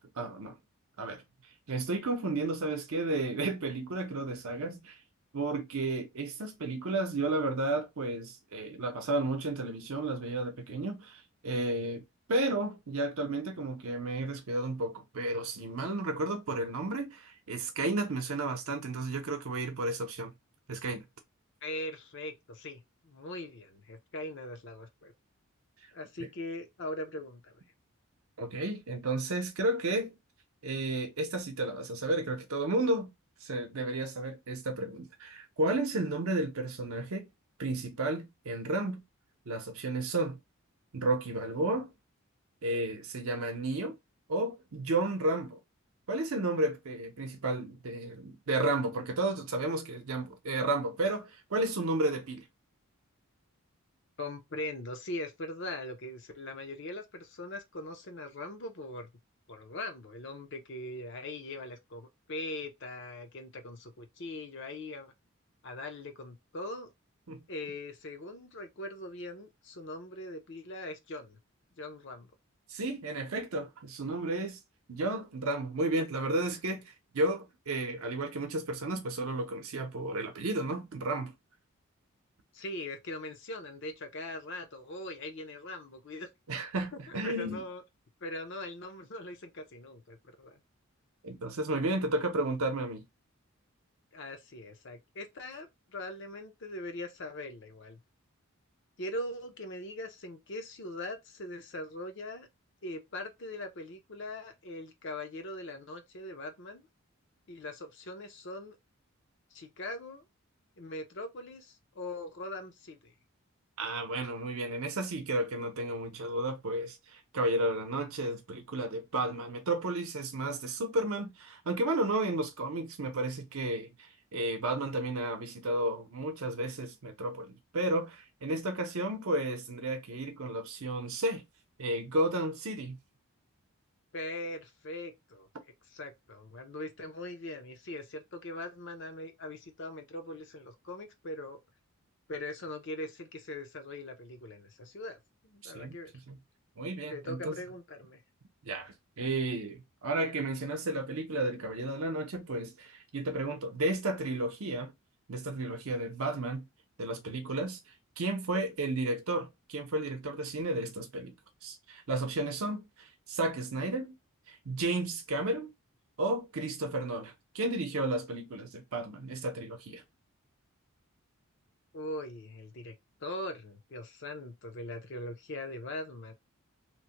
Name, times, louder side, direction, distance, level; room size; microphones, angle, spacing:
voice 1, 0.2-0.6 1.0-1.2 1.7-5.0 5.3-12.0 12.3-20.3 20.7-21.0 28.4-30.2 30.6-33.1 33.4-37.3 37.6-39.0 39.5-40.4 40.9-41.9 42.6-44.0 44.3-45.6 46.1-52.4 67.3-67.4 72.7-74.6 74.9-81.3 86.5-87.6 91.2-93.1 113.8-124.0 124.3-131.4 131.8-133.0 145.6-146.0 146.3-146.4 146.8-147.5 148.6-154.9 155.3-156.7 157.0-157.8 158.2-161.3 161.6-162.8 163.3-164.2 164.5-165.7 166.2-170.0, right 2 dB, 75° right, 0.7 m, -32 dB
voice 2, 21.6-25.1 25.9-27.5 54.2-59.1 59.5-65.1 65.6-66.9 67.5-71.4 71.8-72.3 82.5-86.3 87.1-87.8 88.2-90.6 94.1-98.0 99.0-102.5 102.8-106.8 107.5-108.8 109.5-110.2 110.8-113.1 134.1-135.5 135.9-141.6 142.3-145.2 145.4-146.1 147.1-148.2 171.9-172.9 173.2-176.3, left 1 dB, 55° left, 0.6 m, -41 dB
3.0 x 2.1 x 2.8 m
head